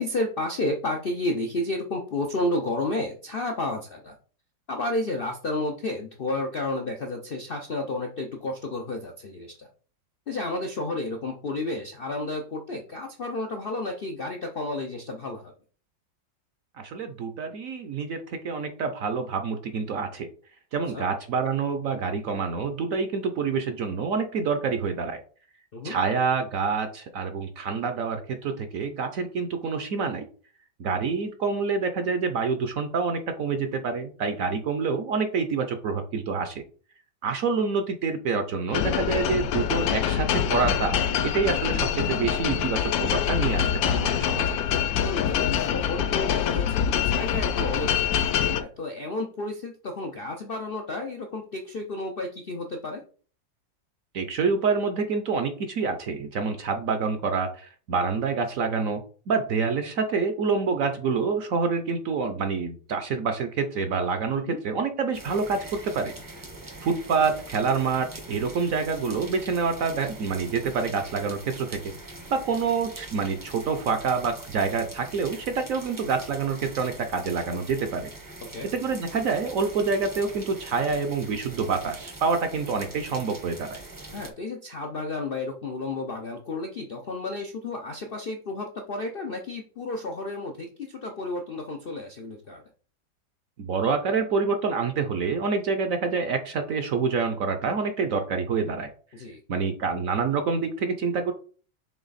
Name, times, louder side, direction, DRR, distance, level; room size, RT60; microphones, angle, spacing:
voice 1, 0.0-4.2 4.7-9.7 10.3-15.5 20.9-21.0 25.7-25.9 45.0-48.2 48.5-53.0 64.5-64.6 78.5-78.7 84.1-92.6 99.1-99.4, left 2 dB, 85° left, 3 dB, 0.5 m, -31 dB
voice 2, 16.8-20.3 20.7-25.2 25.8-30.2 30.8-36.6 37.2-44.5 54.1-66.1 66.8-71.8 72.3-78.1 78.7-83.8 93.6-98.9 99.5-101.3, right 5 dB, 65° right, 8 dB, 0.9 m, -27 dB
sound 1, 38.7-48.6, left 9 dB, 70° left, 0.9 m, -25 dB
sound 2, 65.1-84.3, right 2 dB, 20° right, 0.5 m, -43 dB
7.0 x 3.3 x 4.0 m, 0.41 s
omnidirectional pair, 2.0 m